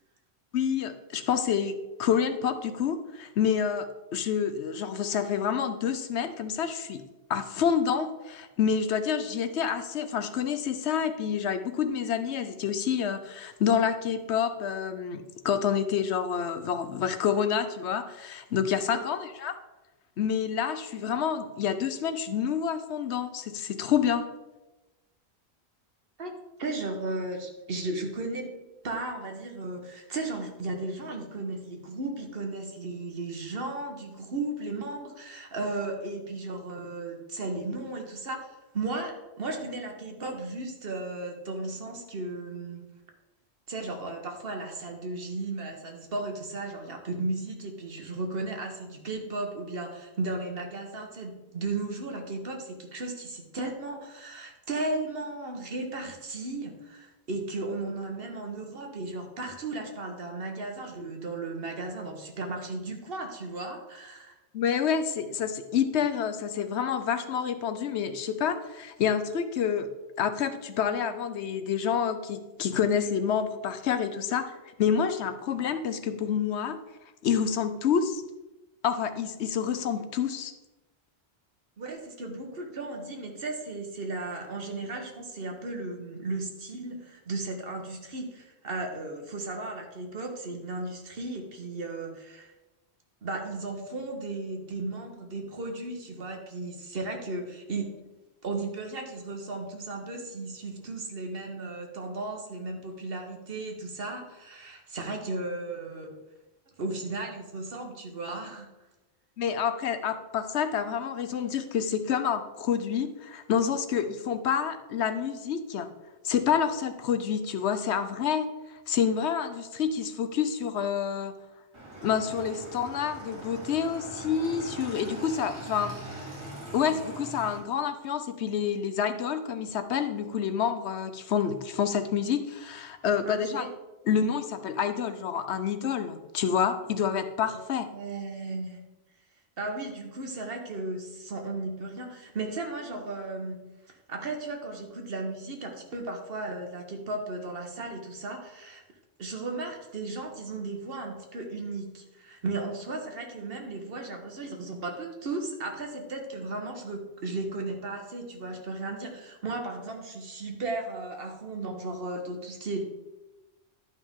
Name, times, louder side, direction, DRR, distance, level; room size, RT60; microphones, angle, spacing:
voice 1, 0.5-3.9 4.1-7.0 7.3-19.6 20.2-24.3 64.5-69.9 70.2-74.5 74.8-76.8 77.2-78.2 78.8-80.5 109.4-115.9 116.2-118.5 118.9-121.3 122.0-126.0 126.7-133.7 134.1-137.9, left 7 dB, 90° left, 10 dB, 1.0 m, -28 dB
voice 2, 26.6-42.9 43.7-64.3 81.8-92.5 93.2-98.0 98.4-106.2 106.8-108.7 133.3-133.7 137.5-137.7 137.9-138.8 139.6-143.6 143.9-148.8 149.2-162.8, right 2 dB, 60° right, 3 dB, 1.4 m, -35 dB
Motorcycle / Engine, 121.7-127.6, right 1 dB, 25° right, 3.3 m, -41 dB
11.5 x 5.5 x 3.7 m, 1.1 s
omnidirectional pair, 1.1 m